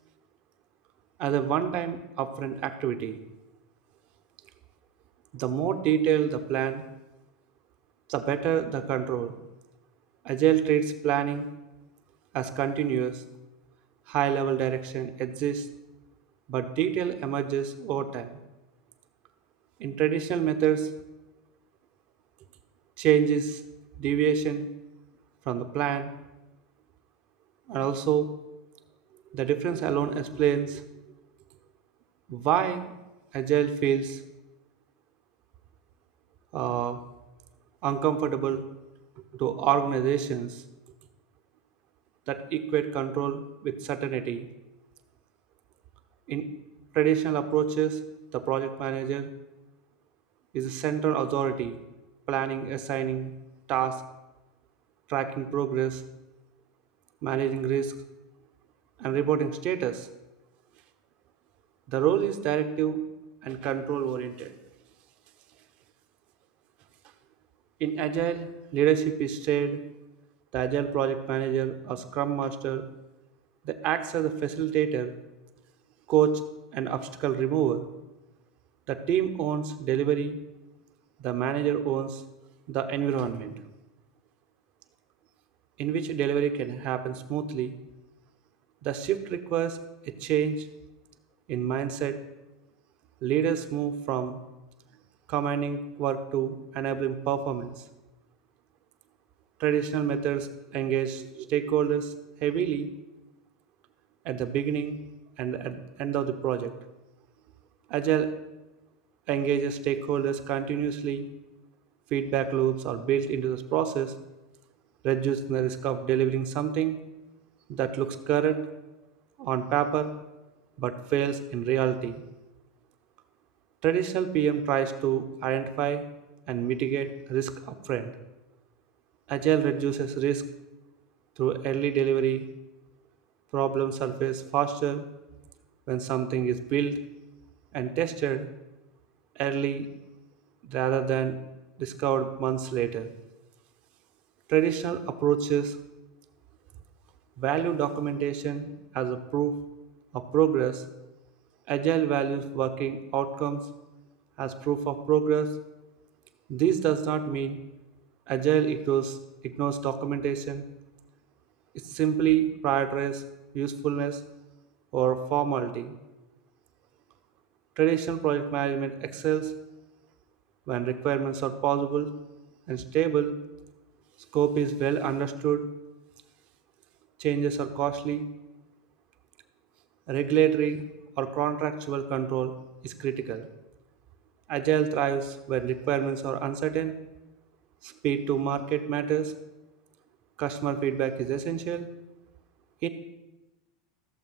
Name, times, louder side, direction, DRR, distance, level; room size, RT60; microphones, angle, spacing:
voice 1, 1.2-3.2 5.3-6.8 8.1-9.3 10.2-11.5 12.3-13.2 14.1-15.7 16.5-18.4 19.8-20.9 23.0-23.6 24.0-24.7 25.5-26.1 27.7-28.3 29.3-30.8 32.3-32.9 33.3-34.2 36.5-37.0 37.8-38.6 39.4-40.6 42.3-44.5 46.3-46.5 46.9-48.0 48.3-49.3 50.5-51.8 52.3-53.3 53.7-54.0 55.1-56.0 57.2-57.9 59.0-60.1 61.9-63.0 63.4-64.5 67.8-69.8 70.5-72.8 73.6-75.1 76.1-76.4 76.7-77.9 78.9-80.4 81.2-82.2 82.7-83.5 85.8-87.7 88.8-89.8 90.1-90.7 91.5-92.2 93.2-94.4 95.3-97.7 99.6-100.5 100.7-102.1 102.4-102.9 104.2-105.0 105.4-106.7 107.9-108.3 109.3-111.2 112.1-114.1 115.0-117.0 117.7-118.6 119.4-120.1 120.8-122.2 123.8-126.0 126.5-128.1 129.3-130.4 131.4-132.4 133.5-135.0 135.9-137.0 137.7-138.5 139.4-139.9 140.6-141.4 141.8-143.1 144.5-145.8 147.4-149.6 150.1-150.8 151.7-153.6 154.4-155.5 156.5-157.6 158.3-159.2 159.4-160.6 161.9-163.2 163.5-164.2 164.9-165.9 167.8-169.5 170.7-172.1 172.7-173.3 174.3-175.7 177.2-178.3 180.1-180.8 181.2-182.5 182.8-183.5 184.5-186.9 187.8-189.3 190.4-191.9 192.8-192.9, right 9 dB, 50° right, 9 dB, 1.1 m, -27 dB
14.5 x 7.0 x 5.7 m, 1.0 s
hypercardioid pair, 90°, 3 cm